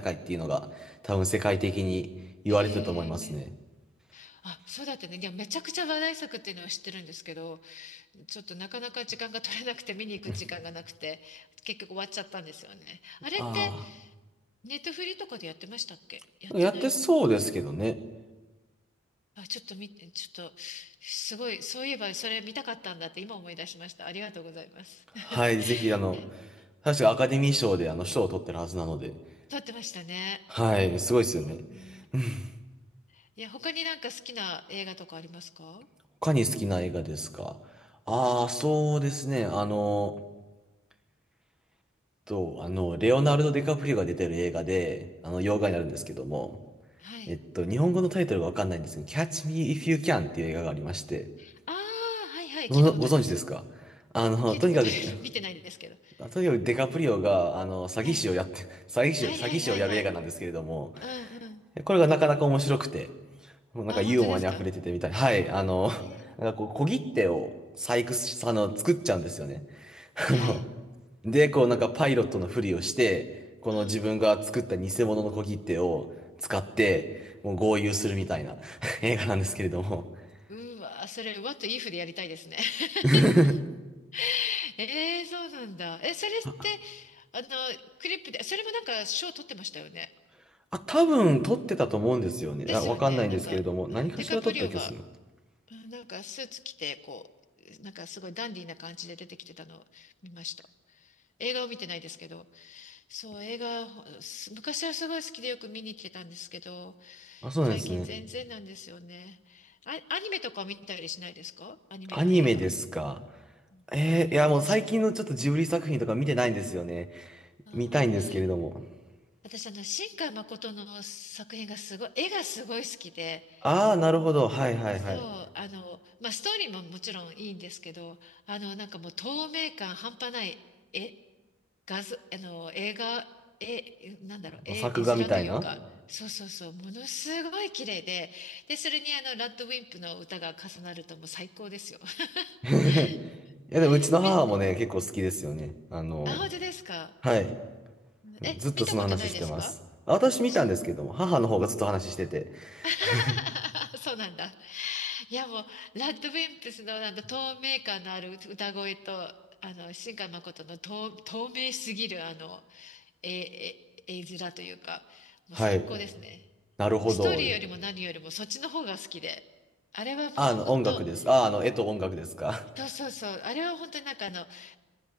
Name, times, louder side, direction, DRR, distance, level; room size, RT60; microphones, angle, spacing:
voice 1, 0.0-2.1 2.4-3.5 13.4-13.7 16.5-18.0 25.2-26.2 26.8-29.1 30.5-31.6 32.1-32.4 36.2-37.5 38.1-40.1 42.3-46.6 47.3-51.3 52.7-53.6 54.1-54.9 56.2-60.9 61.8-63.1 63.7-66.0 66.4-70.6 71.2-73.2 73.6-76.0 76.5-80.0 83.0-83.5 90.7-94.7 107.4-108.1 112.1-113.2 113.9-117.4 117.7-118.7 123.6-125.2 134.7-135.6 142.6-143.1 143.7-146.4 147.2-147.5 148.6-149.6 150.1-153.2 165.5-165.8 166.8-167.5 170.4-172.6, equal, 5° right, 8 dB, 1.2 m, -26 dB
voice 2, 2.5-3.4 4.1-14.1 14.6-16.9 19.4-26.2 29.5-30.4 31.7-32.0 33.1-35.9 47.0-47.4 51.4-53.3 54.5-56.3 58.0-58.3 59.2-60.1 60.9-61.6 63.9-64.6 66.0-66.3 70.3-70.6 73.7-74.0 80.5-83.2 84.1-90.1 92.6-93.6 93.9-94.9 95.7-97.2 97.6-100.6 101.0-101.1 101.4-112.5 113.7-113.8 114.6-114.8 117.7-118.3 119.4-123.7 125.1-130.5 130.9-131.1 131.9-133.2 133.6-135.8 136.1-142.6 142.8-143.2 143.8-144.3 146.2-147.1 148.2-149.7 150.5-150.6 152.8-159.3 159.6-163.7 164.1-166.4 167.0-169.4 169.9-171.0 172.8-174.8, left 5 dB, 35° left, 11 dB, 1.0 m, -36 dB
27.0 x 23.0 x 7.6 m, 1.1 s
head